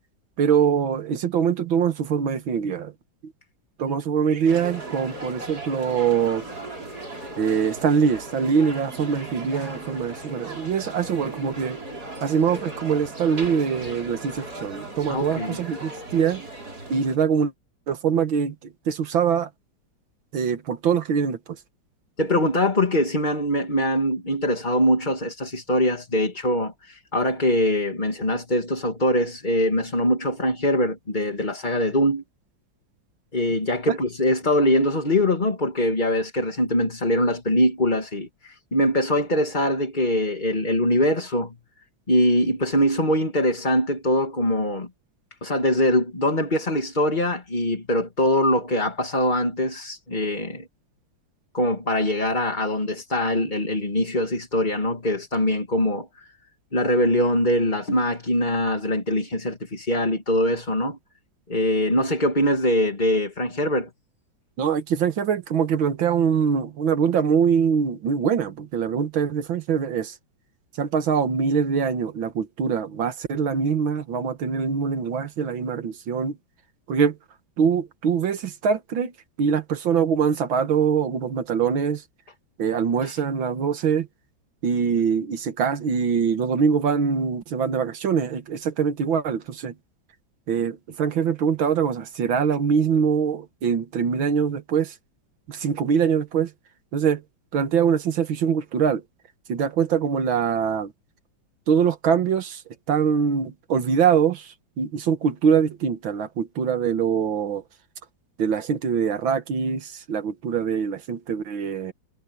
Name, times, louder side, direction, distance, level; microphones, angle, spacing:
voice 1, 0.4-2.9 3.8-6.4 7.4-11.8 12.2-16.4 16.9-17.5 17.9-18.5 18.9-19.5 20.3-21.4 64.6-70.1 70.8-76.3 76.9-77.1 77.6-79.1 79.4-82.0 82.6-84.1 84.6-89.7 90.5-94.9 95.5-96.5 96.9-97.2 97.5-99.0 99.5-100.9 101.7-102.6 102.9-104.4 104.8-107.6 108.4-111.9, right 7 dB, 75° right, 2.2 m, -23 dB
sound 1, 4.5-17.2, right 2 dB, 50° right, 6.2 m, -37 dB
voice 2, 15.1-15.6 22.2-32.2 33.3-41.5 42.1-44.9 45.4-50.7 51.5-56.3 56.7-61.0 61.5-63.9 83.0-83.2, left 1 dB, 25° left, 2.4 m, -23 dB
omnidirectional pair, 2.2 m